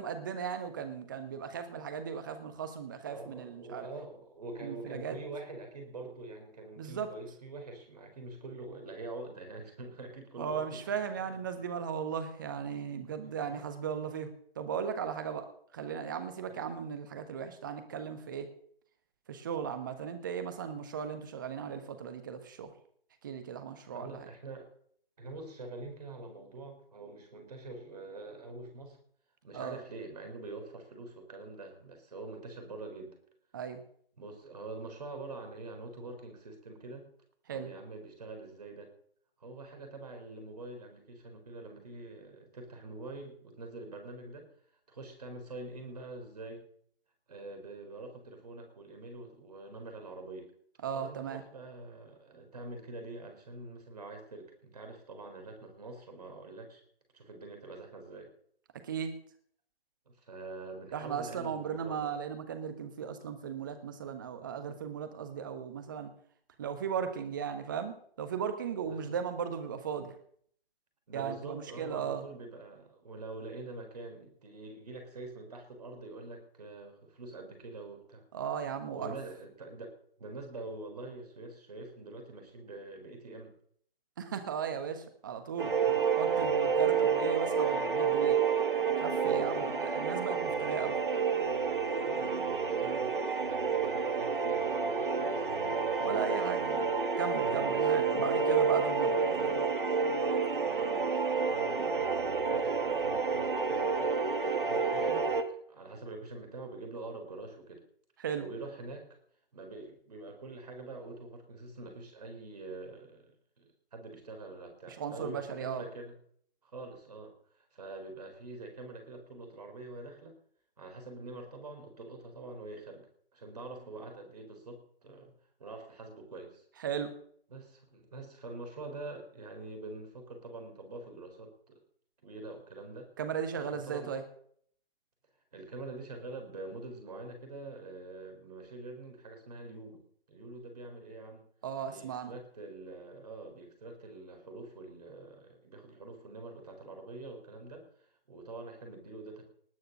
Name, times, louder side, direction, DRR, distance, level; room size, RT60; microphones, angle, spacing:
voice 1, 0.0-3.9 4.6-5.2 6.8-7.1 10.4-14.3 14.6-15.5 15.7-18.5 19.3-22.7 23.2-24.2 29.5-29.8 33.5-33.8 37.5-37.7 50.8-51.4 58.8-59.1 60.9-66.1 66.6-70.2 71.1-72.2 78.3-79.1 84.2-85.7 86.2-88.4 89.0-91.0 96.0-96.9 97.2-99.5 108.2-108.4 114.9-115.8 126.8-127.1 133.2-134.2 141.6-142.3, right 7 dB, 20° right, 8 dB, 1.2 m, -36 dB
voice 2, 3.0-11.4 13.2-13.7 16.5-16.7 23.9-24.7 25.2-29.0 29.4-33.2 34.2-37.1 37.5-38.9 39.4-44.5 44.9-46.6 47.3-50.5 50.9-56.8 57.1-58.3 60.1-62.1 68.8-69.2 71.1-78.3 78.8-79.9 80.2-83.5 85.4-86.0 86.8-87.1 89.2-89.8 91.9-93.3 93.7-96.4 97.4-98.5 99.0-99.8 100.6-107.8 108.4-109.1 109.5-113.3 113.6-116.2 116.6-120.3 120.8-123.1 123.3-125.3 125.6-126.6 127.5-131.8 132.2-133.1 133.5-134.2 135.5-140.0 140.3-141.4 141.8-147.9 148.3-149.4, right 2 dB, 40° right, 4 dB, 4.1 m, -45 dB
sound 1, 85.6-105.4, right 5 dB, 60° right, 1.5 m, -29 dB
19.5 x 6.5 x 6.3 m, 0.62 s
figure-of-eight pair, 150°, 29 cm